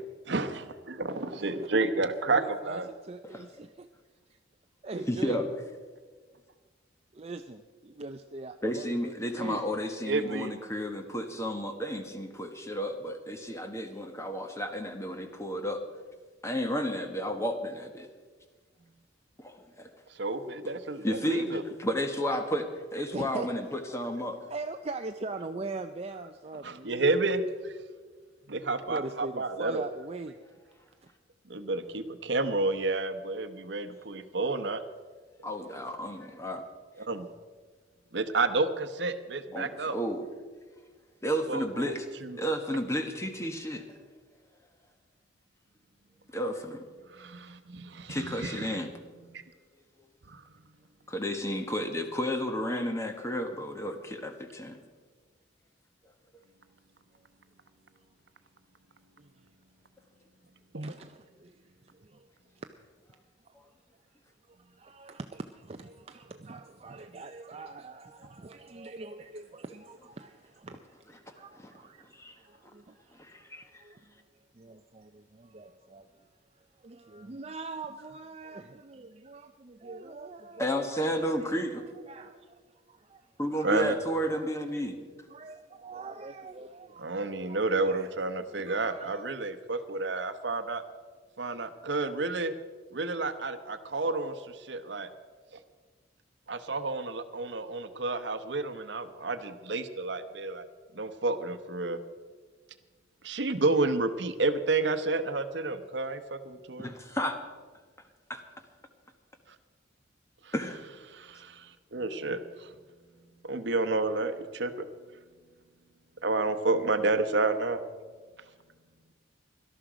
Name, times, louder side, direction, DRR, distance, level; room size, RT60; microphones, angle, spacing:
voice 1, 0.3-2.9 10.0-10.5 20.2-21.6 26.6-27.7 28.5-29.8 31.5-34.8 37.0-37.3 38.1-39.9 41.5-41.9 42.2-42.4 47.1-48.8 49.3-49.4 50.3-50.4 60.7-60.9 83.6-84.0 87.0-90.8 91.4-92.5 92.9-95.1 96.5-100.7 100.9-102.0 103.2-106.9 110.4-110.5 111.1-112.7 113.4-114.9 116.2-117.8, right 3 dB, 65° right, 9 dB, 0.9 m, -30 dB
voice 2, 1.0-3.9 4.8-5.4 7.1-9.6 18.8-18.9 23.1-23.5 24.5-27.0 28.9-30.4 59.2-59.3 60.8-61.6 61.9-62.3 62.6-62.7 63.5-63.6 64.5-73.4 73.8-74.2 74.5-76.3 76.6-82.6 82.9-83.3 83.6-84.5 85.3-88.1 88.6-89.2, right 3 dB, 30° right, 7 dB, 0.5 m, -42 dB
voice 3, 5.1-5.5 8.6-15.8 16.4-18.1 19.4-19.9 21.0-24.4 35.4-36.6 39.5-40.2 41.2-42.1 42.3-44.0 46.3-46.8 48.1-48.9 51.1-54.8 71.6-71.7 72.1-72.4 73.1-73.8 80.6-81.9 83.4-85.0 106.8-107.4 108.3-108.4 110.5-110.8, equal, 15° left, 5 dB, 1.3 m, -32 dB
17.5 x 12.5 x 5.0 m, 1.5 s
head